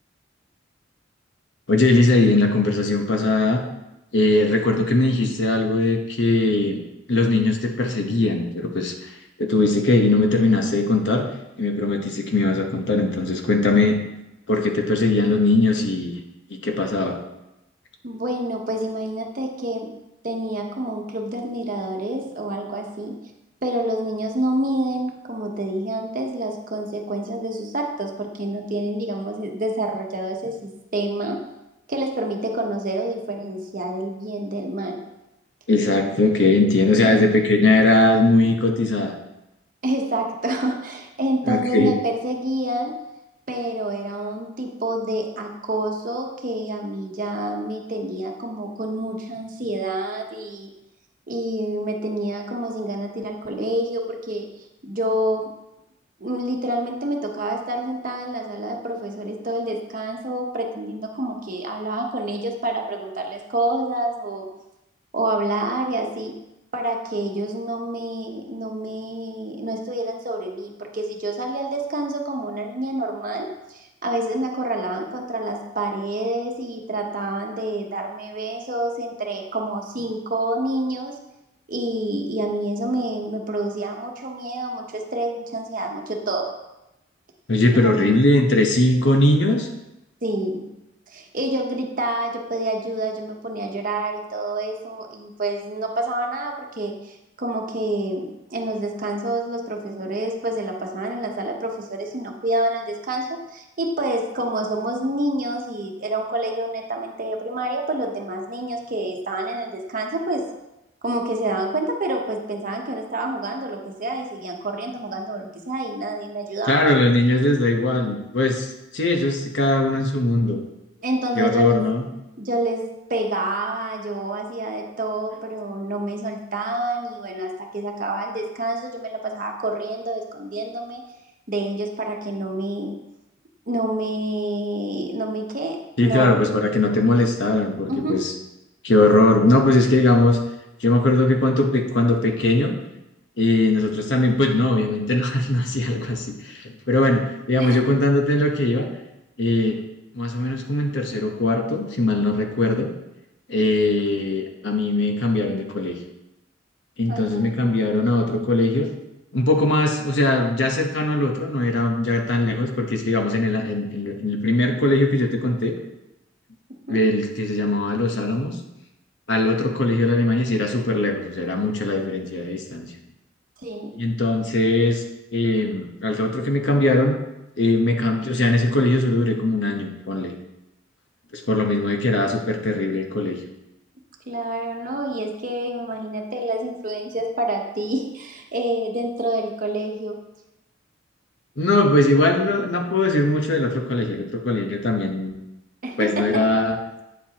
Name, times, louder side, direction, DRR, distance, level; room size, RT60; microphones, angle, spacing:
voice 1, 1.7-3.6 4.1-6.8 7.1-11.2 11.6-14.0 14.5-16.1 16.6-17.2 35.7-39.2 41.5-41.9 87.5-89.7 116.7-120.6 121.3-122.0 136.0-138.3 138.8-140.4 140.8-142.7 143.4-148.9 149.4-149.8 150.1-152.9 153.5-156.0 157.0-158.9 159.3-165.7 166.9-168.6 169.3-172.9 174.0-175.0 175.3-177.2 177.6-180.3 181.3-183.4 191.6-195.3 196.0-196.8, left 2 dB, 70° left, 3 dB, 1.0 m, -20 dB
voice 2, 18.0-20.0 20.2-23.2 23.6-31.4 31.9-35.0 37.0-37.3 39.8-42.9 43.5-50.7 51.3-54.5 54.8-55.5 56.2-64.5 65.1-66.3 66.7-81.1 81.7-86.5 87.7-88.1 90.2-90.7 91.1-110.4 111.0-116.8 121.0-121.8 122.4-131.0 131.5-132.9 133.7-136.3 137.9-138.2 147.6-147.8 157.1-157.5 166.9-167.0 173.6-174.0 184.3-190.2 195.8-196.4, right 1 dB, 45° right, 2 dB, 1.0 m, -27 dB
9.0 x 7.4 x 2.9 m, 0.91 s
head